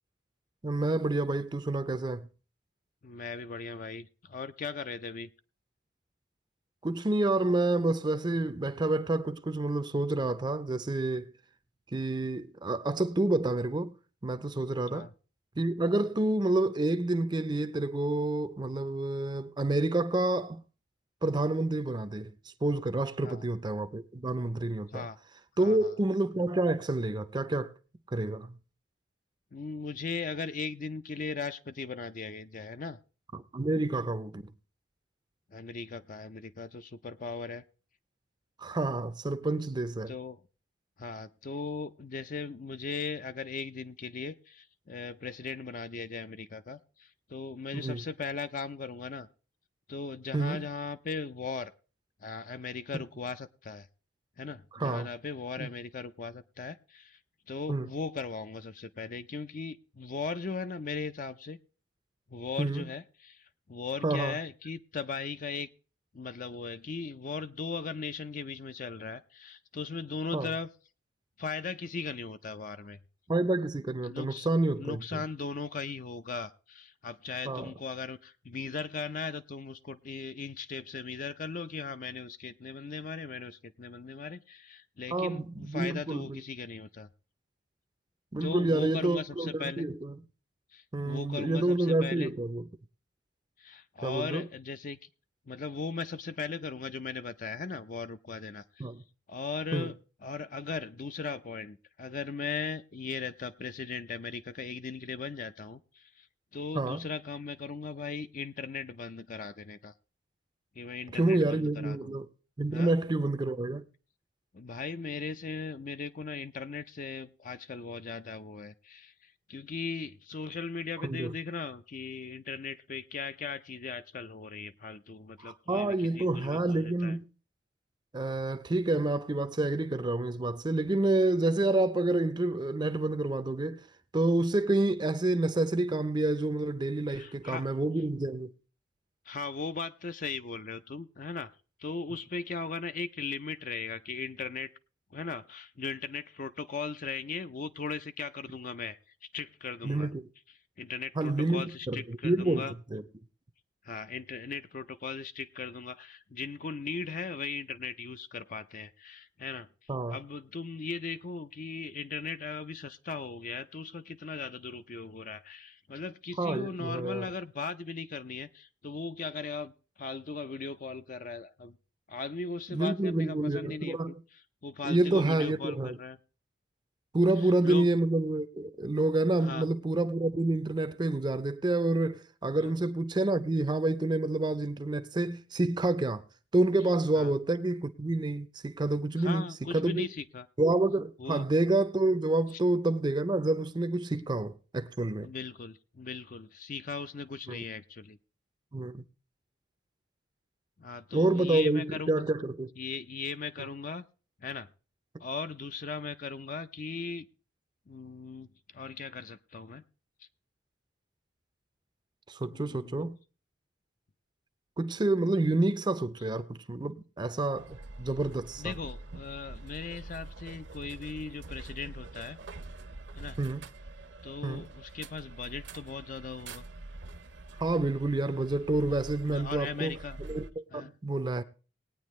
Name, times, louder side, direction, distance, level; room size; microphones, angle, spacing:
voice 1, 0.6-2.3 6.8-11.3 11.9-13.9 14.2-15.1 15.6-20.6 21.2-22.3 22.6-25.1 25.6-27.7 28.1-28.6 33.3-34.5 38.6-40.1 47.7-48.0 50.3-50.6 52.9-53.0 54.7-55.1 55.6-55.7 57.7-57.9 62.6-62.9 64.0-64.4 70.3-70.5 73.3-75.2 77.5-77.7 85.1-86.4 88.3-90.2 90.9-92.6 94.0-94.5 98.8-99.0 99.7-99.9 106.8-107.1 111.1-112.3 112.6-113.8 121.0-121.3 125.4-127.2 128.1-133.8 134.1-138.5 149.8-150.2 151.2-153.0 159.9-160.2 166.4-167.2 172.7-174.2 174.8-176.0 177.1-186.2 186.5-190.0 190.6-195.3 197.5-197.6 198.7-199.0 201.1-202.7 203.6-203.7 212.3-213.2 214.8-218.7 223.4-223.6 224.4-224.6 227.6-231.4, right 2 dB, 25° right, 0.5 m, -28 dB
voice 2, 3.0-5.3 14.9-15.1 23.2-23.4 24.9-25.2 25.6-25.9 29.5-33.0 35.5-37.6 40.1-40.4 41.0-49.3 49.9-51.7 52.2-53.9 54.4-57.2 57.5-61.6 62.3-65.7 66.1-70.7 71.4-73.0 74.0-74.5 74.8-87.1 88.4-89.9 90.7-92.3 93.6-95.0 95.5-98.9 99.3-106.3 106.5-109.9 110.8-112.2 112.7-112.9 114.5-127.2 137.1-137.7 139.3-141.5 141.8-144.7 145.1-149.0 149.3-150.1 150.8-152.7 153.8-169.7 170.0-171.8 172.1-174.1 174.6-176.2 177.4-177.9 179.4-179.7 182.6-182.8 187.1-187.3 189.2-190.5 191.2-191.4 192.5-192.6 195.2-198.2 200.8-202.2 202.8-204.0 204.4-204.7 205.2-207.3 207.9-209.8 212.5-213.1 218.6-222.4 223.1-223.4 224.2-226.6 229.3-230.2 230.7-230.9, left 5 dB, 45° left, 0.5 m, -38 dB
sound 1, 217.5-230.5, right 2 dB, 65° right, 0.8 m, -46 dB
19.5 x 9.1 x 3.1 m
head